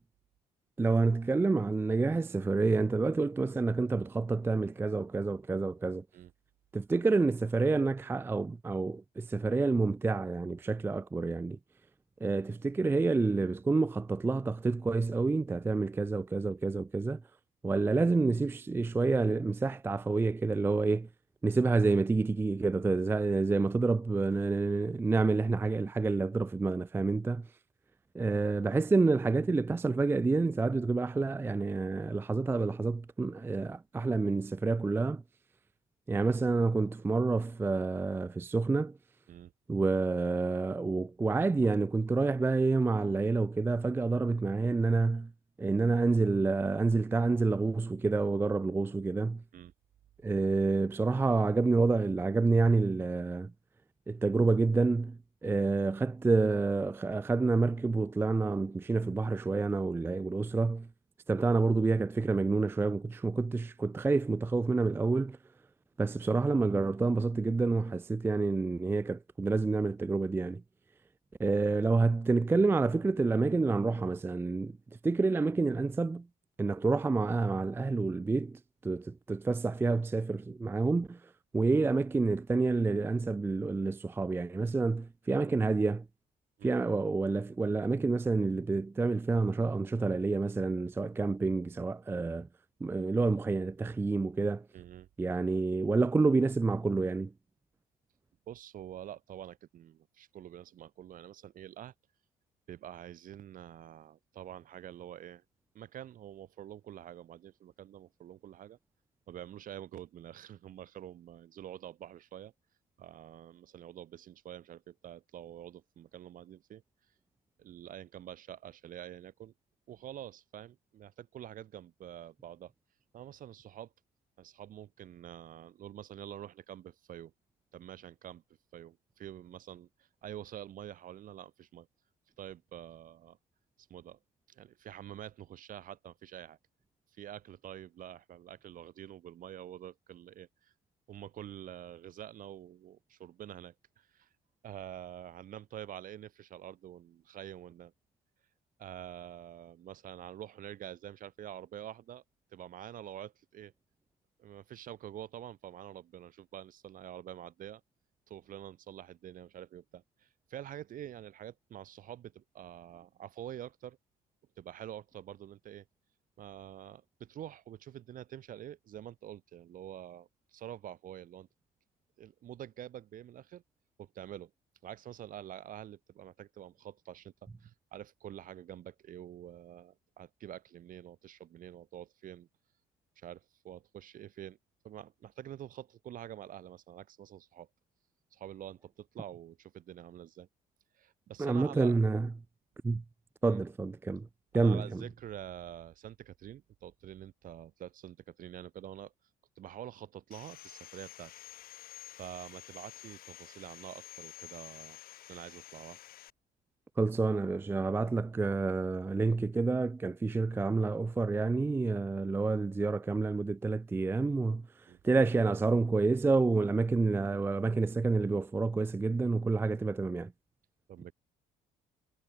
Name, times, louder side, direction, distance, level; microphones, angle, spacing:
voice 1, 0.8-6.0 6.7-11.6 12.2-17.2 17.6-21.1 21.4-27.5 28.1-35.2 36.1-39.0 39.7-45.3 45.6-49.4 50.2-53.5 54.1-60.9 61.3-65.4 66.0-70.6 71.4-74.8 75.0-76.3 76.6-81.2 81.5-86.1 86.6-92.5 92.8-94.7 95.2-97.3 191.4-192.3 192.8-193.0 193.4-194.3 194.5-195.0 207.0-220.3, right 3 dB, 15° right, 0.4 m, -28 dB
voice 2, 94.7-95.1 98.5-101.9 102.7-105.4 105.7-108.8 109.3-112.5 113.0-116.8 117.6-119.5 119.9-122.7 123.1-123.9 124.4-127.3 127.7-128.4 128.7-131.9 132.4-133.4 133.8-134.2 134.5-136.6 137.1-140.7 141.1-144.3 144.6-147.9 148.8-152.2 152.5-153.7 154.4-157.8 158.3-164.0 164.6-165.8 166.4-171.5 172.2-173.6 174.0-174.5 174.8-177.3 177.6-182.5 183.2-184.6 184.8-187.7 188.3-190.5 190.9-192.0 193.4-193.6 194.5-199.1 199.6-201.3 202.1-205.0 205.3-206.0 212.2-212.3 214.9-215.0 220.9-221.1, right 11 dB, 55° right, 1.0 m, -47 dB
Sawing, 200.3-206.3, left 12 dB, 60° left, 1.6 m, -50 dB
cardioid pair, 110°, 17 cm